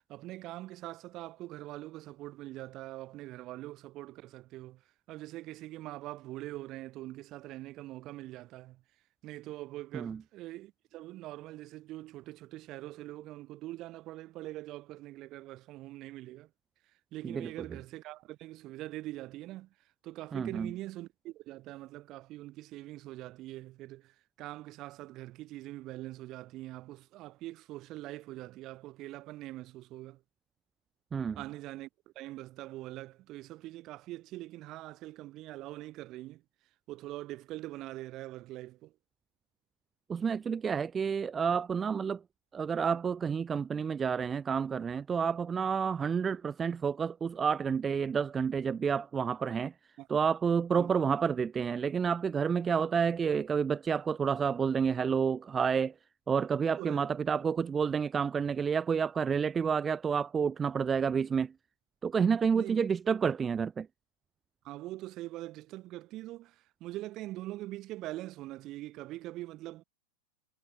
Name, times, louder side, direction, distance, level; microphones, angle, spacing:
voice 1, 0.1-8.8 9.2-16.5 16.8-30.2 31.3-31.9 32.1-36.4 36.9-39.0 50.0-50.1 50.7-50.9 56.8-57.1 62.5-62.8 64.6-69.8, right 17 dB, 35° right, 1.2 m, -43 dB
voice 2, 20.3-20.7 31.1-31.4 40.1-42.2 42.5-49.7 50.1-55.9 56.3-61.5 62.0-63.9, right 6 dB, 15° right, 0.3 m, -29 dB
supercardioid pair, 140°, 0 cm